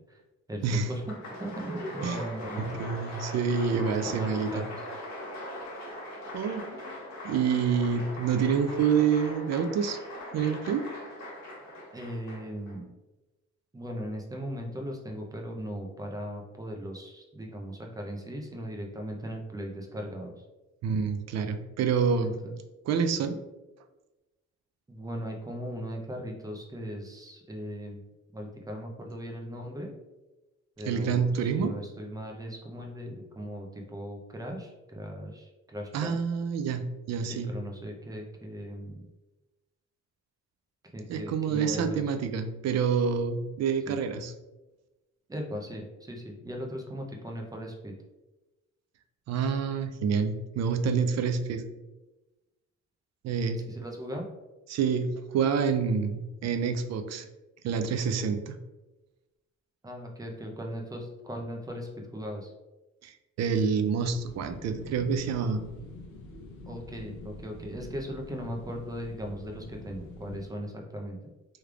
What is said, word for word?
È il furbo. Sí, igual se malito. Oh, ¿y no tienes un juego de, de autos en el Play? Em, bueno, en este momento los tengo, pero no para poderlos, digamos, sacar en sí, sino directamente en el Play descargados. Mm, claro, pero Entonces, ¿cuáles son? bueno, hay como uno de carritos que es, eh, ahorita no me acuerdo bien el nombre, ¿El Gran pero si no Turismo? estoy mal es como el de, como tipo Crash, Crash, Crash Car. Ah, ya, ya Sí, pero sí. no sé qué, qué, qué, Es qué, como qué de esa modelo es. temática, pero de Sí. carreras. Epa, sí, sí, sí. Y el otro es como tipo Need for Speed. Ah, genial. Me gusta el Need for Speed. ¿Sí Eh, se las jugado? sí, jugaba en, en Xbox, en la trescientos sesenta. Ah, ¿qué, qué, cuál Need for, cuál Need for Speed jugabas? El Most Wanted, creo que se llamaba. Ok, ok, ok. Es que eso es lo que no me acuerdo de, digamos, de los que tengo. ¿Cuáles son exactamente?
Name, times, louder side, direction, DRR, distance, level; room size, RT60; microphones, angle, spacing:
voice 1, 0.5-2.8 3.7-4.9 11.9-12.8 13.7-20.3 22.2-22.5 24.9-28.0 28.3-29.9 30.8-36.1 37.3-39.0 40.9-42.0 45.3-47.9 53.7-54.3 59.8-62.5 66.6-71.2, equal, 10° right, 1 dB, 0.6 m, -38 dB
Applause, 0.8-12.7, left 1 dB, 65° left, 1.4 m, -40 dB
voice 2, 2.6-4.5 6.3-6.7 7.2-10.0 10.3-10.9 20.8-22.4 22.9-23.4 30.9-31.8 35.9-37.5 41.1-44.3 49.3-51.6 53.2-53.6 54.7-57.3 57.6-58.6 63.0-65.6, right 6 dB, 60° right, 8 dB, 0.4 m, -27 dB
sound 1, 64.0-70.4, left 2 dB, 85° left, 0.6 m, -46 dB
3.2 x 3.2 x 2.3 m, 1.1 s
cardioid pair, 90°, 30 cm